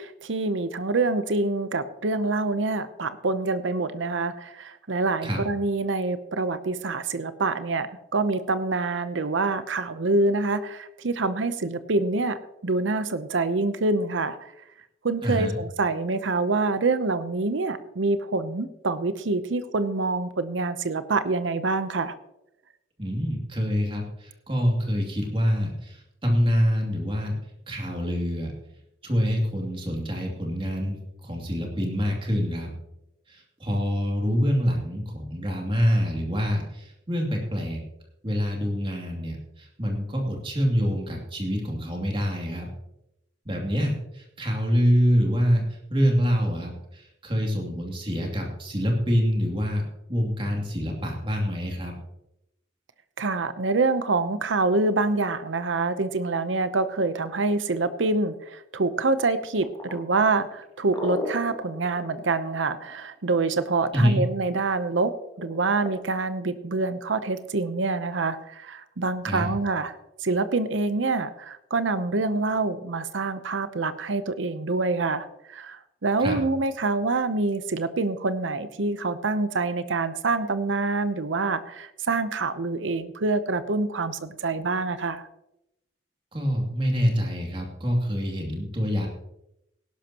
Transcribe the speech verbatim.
ที่มีทั้งเรื่องจริงกับเรื่องเล่าเนี่ยปะปนกันไปหมดนะคะหลายๆกรครับณีในประวัติศาสตร์ศิลปะเนี่ยก็มีตำนานหรือว่าข่าวลือนะคะที่ทำให้ศิลปินเนี่ยดูน่าสนใจยิ่งขึ้นค่ะคุณเคยสงอาสัยไหมคะว่าเรื่องเหล่านี้เนี่ยมีผลต่อวิธีที่คนมองผลงานศิลปะยังไงบ้างค่ะ อืมเคยครับก็เคยคิดว่าตำนานหรือว่าข่าวลืออะช่วยให้คนสนใจผลงานของศิลปินมากขึ้นครับพอรู้เบื้องหลังของ drama หรือว่าเรื่องแปลกๆเวลาดูงานเนี่ยมันก็อดเชื่อมโยงกับชีวิตของเขาไม่ได้ครับแบบเนี้ยข่าวลือหรือว่าเรื่องเล่าอะครับเคยส่งผลเสียกับศิลปินหรือว่าวงการศิลปะบ้างไหมครับค่ะในเรื่องของข่าวลือบางอย่างนะคะจริงๆแล้วเนี่ยก็เคยทำให้ศิลปินถูกเข้าใจผิดหรือว่าถูกลดค่าผลงานเหมือนกันค่ะโดยเฉพาะอือฮึถ้าเน้นในด้านลบหรือว่ามีการบิดเบือนข้อเท็จจริงเนี่ยนะคะบางครั้งครับค่ะศิลปินเองเนี่ยก็นำเรื่องเล่ามาสร้างภาพลักษณ์ให้ตัวเองด้วยค่ะแล้วครับ รู้ไหมคะว่ามีศิลปินคนไหนที่เขาตั้งใจในการสร้างตำนานหรือว่าสร้างข่าวลือเองเพื่อกระตุ้นความสนใจบ้างอะค่ะ ก็ไม่แน่ใจครับก็เคยเห็นตัวอย่าง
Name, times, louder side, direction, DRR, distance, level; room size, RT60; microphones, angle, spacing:
voice 1, 0.0-14.5 15.0-22.2 53.2-85.3, right 3 dB, 85° right, 12 dB, 0.8 m, -26 dB
voice 2, 15.2-15.6 23.0-27.3 27.7-28.5 29.0-32.7 33.3-37.8 38.2-42.7 43.4-45.6 45.9-49.8 50.1-51.9 63.9-64.2 69.3-69.5 76.2-76.4 86.3-89.1, equal, 30° right, 0 dB, 2.6 m, -26 dB
sound 1, 59.6-63.3 65.4-66.0, left 1 dB, 20° left, 1.9 m, -34 dB
18.0 x 11.5 x 2.9 m, 0.85 s
head